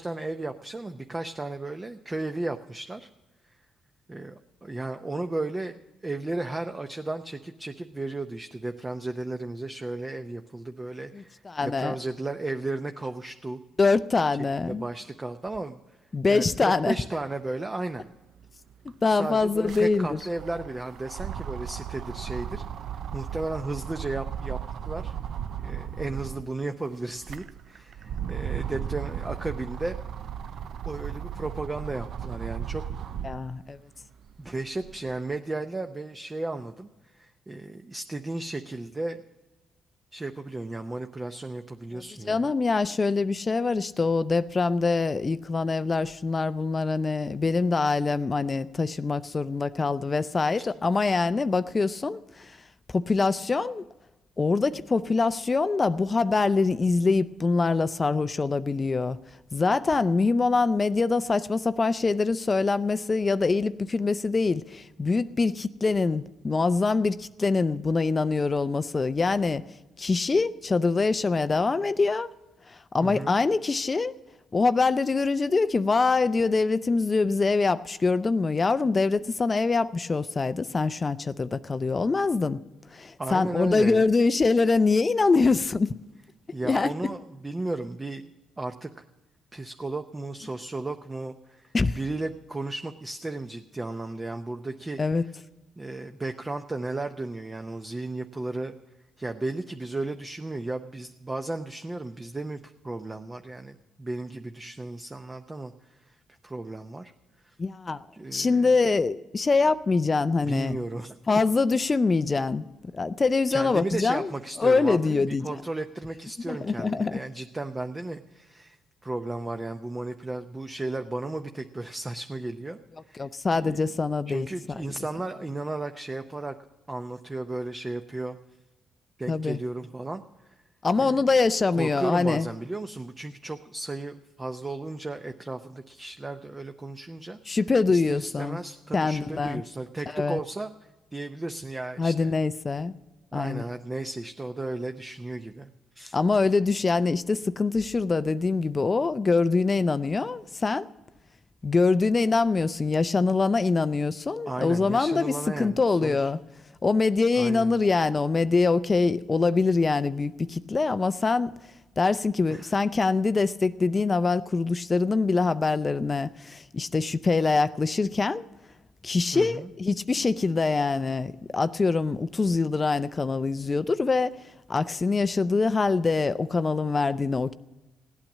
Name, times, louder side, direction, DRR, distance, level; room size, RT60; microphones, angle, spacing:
voice 1, 0.0-3.1 4.1-13.6 14.6-15.8 16.3-18.1 19.0-22.6 23.1-24.6 24.8-25.1 25.6-30.0 30.9-32.8 34.4-36.9 37.2-39.2 40.1-42.5 50.5-50.6 73.0-73.4 83.2-84.1 86.5-88.3 88.6-89.0 89.5-91.6 92.0-95.0 95.8-98.7 99.2-105.7 106.1-106.2 106.4-107.1 107.4-107.5 108.1-108.7 110.4-111.2 113.5-118.8 119.0-122.8 123.1-123.3 123.5-123.8 124.3-126.5 126.9-128.4 129.2-130.2 131.0-131.2 131.8-137.4 137.9-140.7 141.1-142.3 143.3-145.7 146.0-146.2 154.5-156.3 157.3-157.7 162.5-162.7 169.3-169.7, right 2 dB, 20° right, 6 dB, 0.6 m, -34 dB
voice 2, 11.1-12.0 13.8-14.8 16.1-17.0 19.0-20.2 33.2-33.8 41.9-52.6 52.9-53.8 54.4-59.2 59.5-69.6 70.0-72.3 72.7-74.2 74.5-82.6 82.9-85.9 86.6-86.9 91.7-92.0 95.0-95.2 107.6-108.1 108.3-110.8 111.3-112.7 112.9-114.3 114.6-115.5 116.4-117.2 123.2-124.5 129.3-129.6 130.8-132.5 137.5-138.6 138.9-139.6 140.1-140.4 142.0-142.9 143.3-143.6 146.1-150.9 151.6-156.4 156.8-161.5 162.0-168.5 169.0-174.4 174.7-177.5, left 4 dB, 30° left, 13 dB, 0.4 m, -24 dB
sound 1, 18.4-18.5 18.7-26.5 27.0-33.5 34.0-35.2, right 9 dB, 65° right, 0.4 m, -36 dB
16.5 x 8.9 x 7.3 m, 1.1 s
cardioid pair, 90°, 0 cm